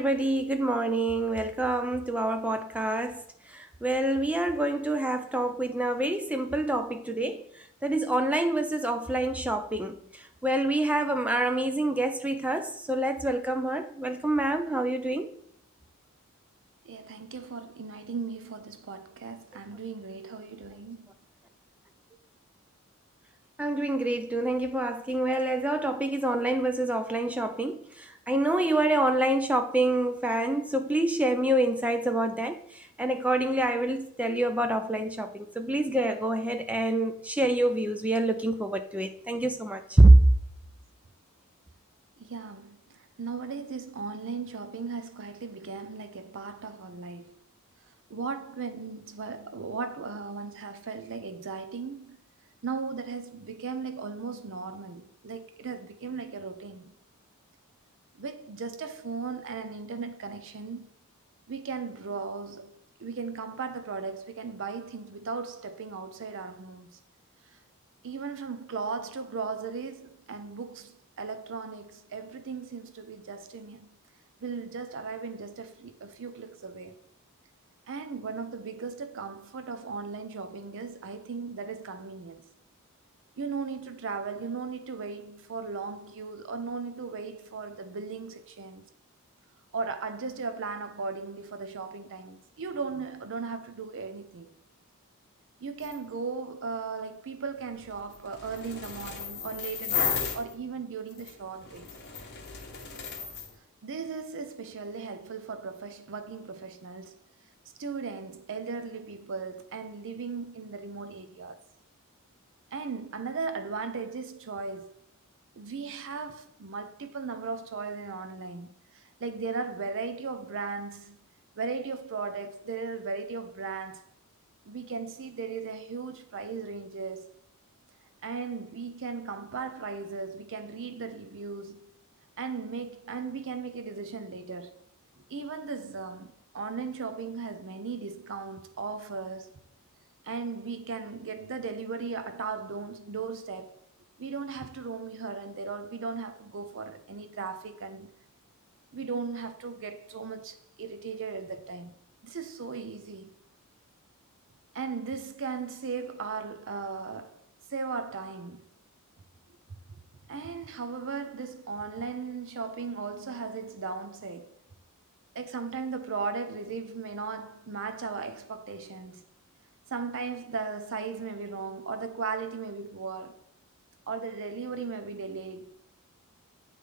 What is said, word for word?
Everybody, good morning. Welcome to our podcast. Well, we are going to have talk with a very simple topic today, that is online versus offline shopping. Well, we have um, our amazing guest with us, so let's welcome her. Welcome, ma'am. How are you doing? Yeah, thank you for inviting me for this podcast. I'm doing great. How are you doing? I'm doing great too. Thank you for asking. Well, as our topic is online versus offline shopping, I know you are an online shopping fan, so please share me your insights about that. And accordingly, I will tell you about offline shopping. So please go, go ahead and share your views. We are looking forward to it. Thank you so much. Yeah, nowadays this online shopping has quietly become like a part of our life. What when what uh, once have felt like exciting, now that has become like almost normal. Like it has become like a routine. With just a phone and an internet connection, we can browse, we can compare the products, we can buy things without stepping outside our homes. Even from clothes to groceries and books, electronics, everything seems to be just in here. Will just arrive in just a, free, a few clicks away. And one of the biggest comfort of online shopping is, I think, that is convenience. You no need to travel, you no need to wait for long queues, or no need to wait for the billing sections, or adjust your plan accordingly for the shopping times. You don't don't have to do anything. You can go, uh, like people can shop uh, early in the morning or late at night or even during the short breaks. This is especially helpful for profes- working professionals, students, elderly people, and living in the remote areas. And another advantage is choice. We have multiple number of choice in online. Like there are variety of brands, variety of products, there are variety of brands. We can see there is a huge price ranges, and we can compare prices, we can read the reviews, and make and we can make a decision later. Even this um, online shopping has many discounts offers, and we can get the delivery at our door- doorstep. We don't have to roam here and there, or we don't have to go for any traffic, and we don't have to get so much irritated at that time. This is so easy, and this can save our uh, save our time. And however, this online shopping also has its downside. Like sometimes the product received may not match our expectations. Sometimes the size may be wrong, or the quality may be poor, or the delivery may be delayed.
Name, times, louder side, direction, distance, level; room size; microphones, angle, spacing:
voice 1, 0.0-3.2 3.5-7.4 7.8-10.0 10.4-15.3 23.6-32.6 33.0-40.2, right 1 dB, 5° right, 0.3 m, -26 dB
voice 2, 16.8-21.1 42.2-47.4 48.1-52.2 52.6-56.9 58.1-60.9 61.5-67.0 68.0-74.0 74.4-77.0 77.9-82.4 83.4-88.9 89.7-94.5 95.6-101.9 103.8-107.2 107.8-111.6 112.7-115.0 115.5-121.2 121.6-124.1 124.6-127.3 128.2-131.9 132.4-134.8 135.3-139.5 140.2-143.8 144.2-148.1 148.9-151.9 152.2-153.3 154.7-157.4 157.7-158.6 159.9-160.0 160.3-164.5 165.3-169.2 169.9-173.4 174.1-175.8, right 5 dB, 60° right, 0.6 m, -37 dB
sound 1, 95.8-96.0 97.7-100.5 101.1-103.6, left 7 dB, 50° left, 1.0 m, -34 dB
9.1 x 3.2 x 3.3 m
head